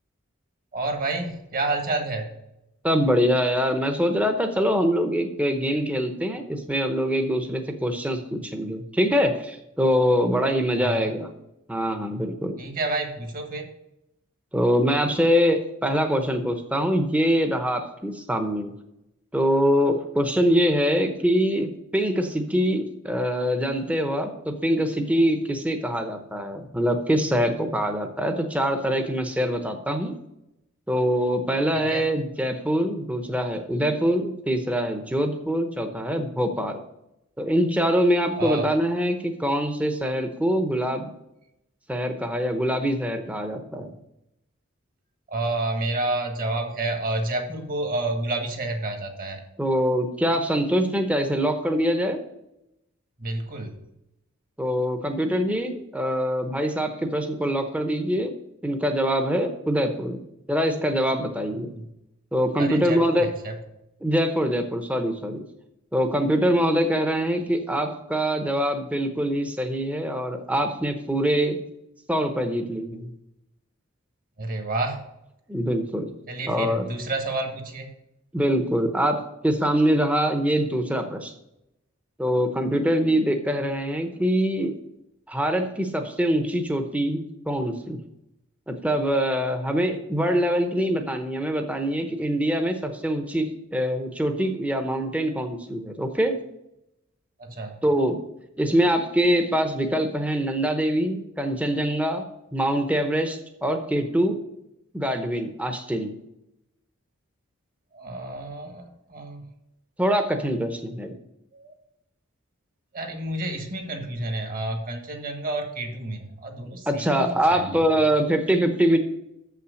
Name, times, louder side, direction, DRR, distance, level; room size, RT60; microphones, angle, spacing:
voice 1, 0.7-2.3 10.8-11.1 12.6-13.7 31.7-32.1 38.4-38.7 45.3-49.4 53.2-53.8 61.7-61.9 62.6-63.6 74.4-75.1 76.3-78.0 97.4-97.8 107.9-109.4 111.5-111.7 112.9-117.8, right 2 dB, 40° right, 4 dB, 1.5 m, -30 dB
voice 2, 2.8-11.3 11.7-12.5 14.5-18.7 19.3-30.1 30.9-36.8 37.4-41.1 41.9-43.9 49.6-52.2 54.6-58.4 58.6-60.2 60.5-61.7 62.3-63.3 64.0-65.4 65.9-71.6 72.1-73.1 75.5-76.1 76.5-76.9 78.3-81.3 82.2-84.7 85.3-88.0 88.7-96.3 97.8-98.2 98.6-104.4 104.9-106.1 110.0-111.1 116.9-119.0, equal, 5° right, 5 dB, 0.8 m, -24 dB
7.2 x 5.8 x 6.4 m, 0.86 s
head